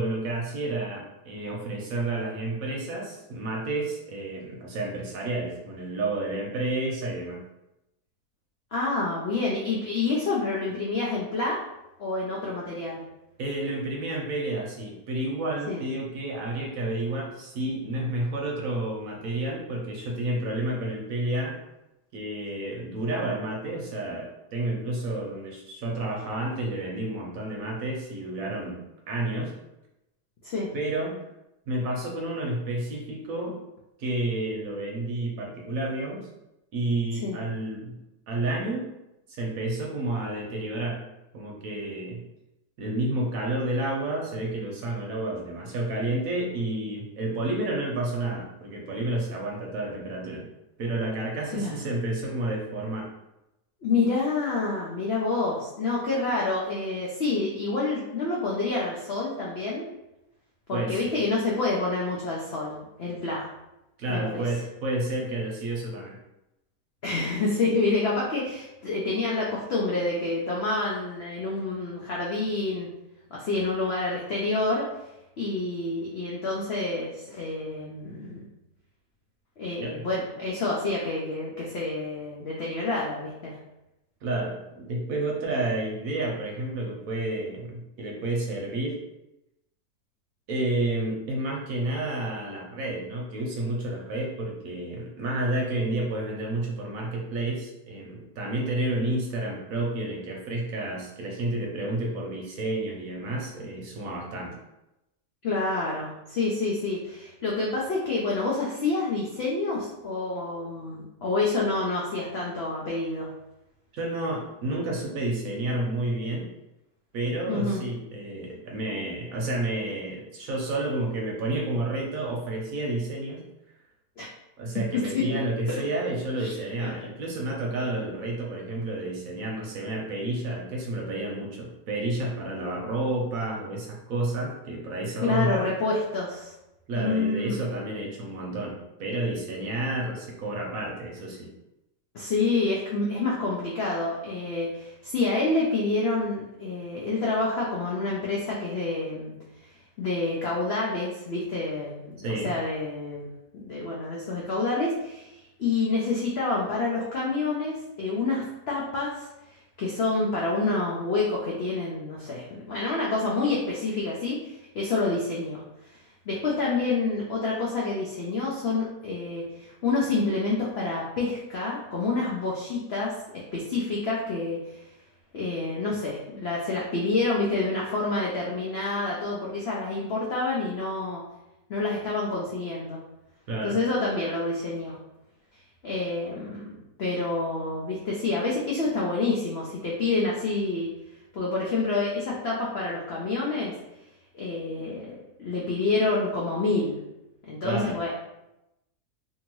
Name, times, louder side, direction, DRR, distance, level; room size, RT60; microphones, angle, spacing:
voice 1, 0.0-7.4 13.4-21.5 22.1-29.5 30.7-31.1 31.7-33.6 34.0-36.3 36.7-38.0 38.3-38.8 39.3-41.0 41.3-42.2 42.8-50.5 50.8-53.1 60.7-61.0 64.0-66.2 79.8-80.0 84.2-89.0 90.5-104.5 113.9-116.5 117.1-123.4 124.6-135.7 136.9-141.5 152.2-152.5 183.5-183.8 197.6-198.0, right 2 dB, 70° right, -1 dB, 1.0 m, -30 dB
voice 2, 8.7-11.6 12.0-13.0 15.7-15.8 30.4-30.7 37.2-37.4 51.5-51.8 53.8-59.9 60.7-63.5 64.1-64.4 67.0-72.9 73.3-74.9 75.4-78.4 79.6-83.5 105.4-113.3 117.5-117.8 124.2-124.3 125.1-125.2 126.4-126.5 126.8-126.9 135.2-136.5 136.9-137.6 142.1-149.3 150.0-165.6 165.9-166.0 166.3-174.8 175.3-181.2 181.7-183.0 183.6-185.0 185.8-186.7 187.0-190.9 191.3-193.7 194.3-197.0 197.5-198.1, left 3 dB, 90° left, -4 dB, 0.5 m, -28 dB
2.7 x 2.7 x 2.9 m, 0.92 s
omnidirectional pair, 1.7 m